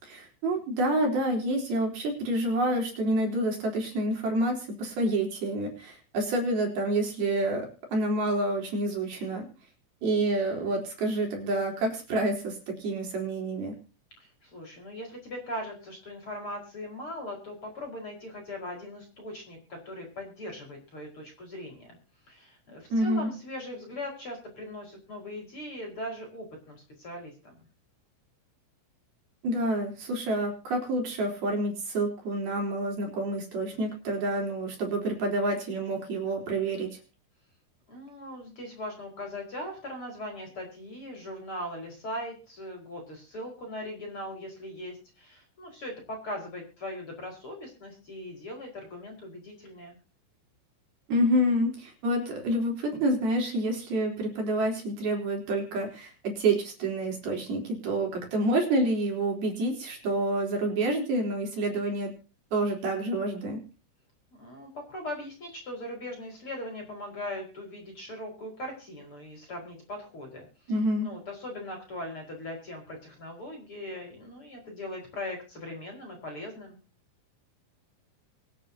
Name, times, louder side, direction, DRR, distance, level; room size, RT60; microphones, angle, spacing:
voice 1, 0.0-9.5 10.0-13.7 22.9-23.3 29.4-37.0 51.1-62.1 62.5-63.6 70.7-71.1, right 1 dB, 55° right, 1 dB, 5.5 m, -28 dB
voice 2, 14.2-22.0 22.3-27.6 37.9-50.0 64.3-70.5 71.0-76.8, left 1 dB, 30° left, 2 dB, 5.4 m, -40 dB
25.5 x 9.1 x 2.8 m, 0.34 s
omnidirectional pair, 5.5 m